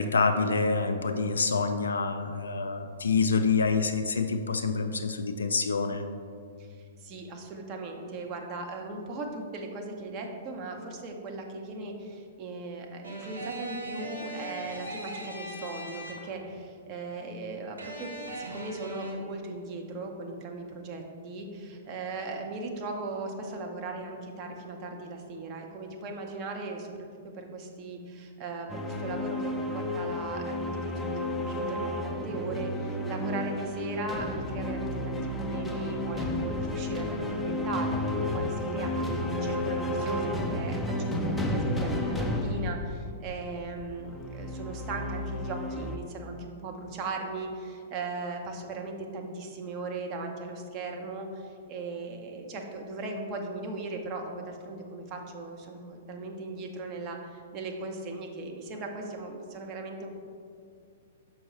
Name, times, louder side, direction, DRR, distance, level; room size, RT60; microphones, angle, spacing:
voice 1, 0.0-6.1, left 4 dB, 70° left, 7 dB, 0.3 m, -27 dB
voice 2, 6.6-18.1 18.3-41.1 41.5-60.1, right 3 dB, 35° right, 2 dB, 0.8 m, -38 dB
sound 1, 13.0-16.5 17.8-19.1, right 1 dB, 80° right, 0.9 m, -40 dB
sound 2, 28.7-46.0, left 1 dB, 5° left, 0.5 m, -32 dB
6.3 x 5.3 x 3.1 m, 2.3 s
figure-of-eight pair, 110°, 0 cm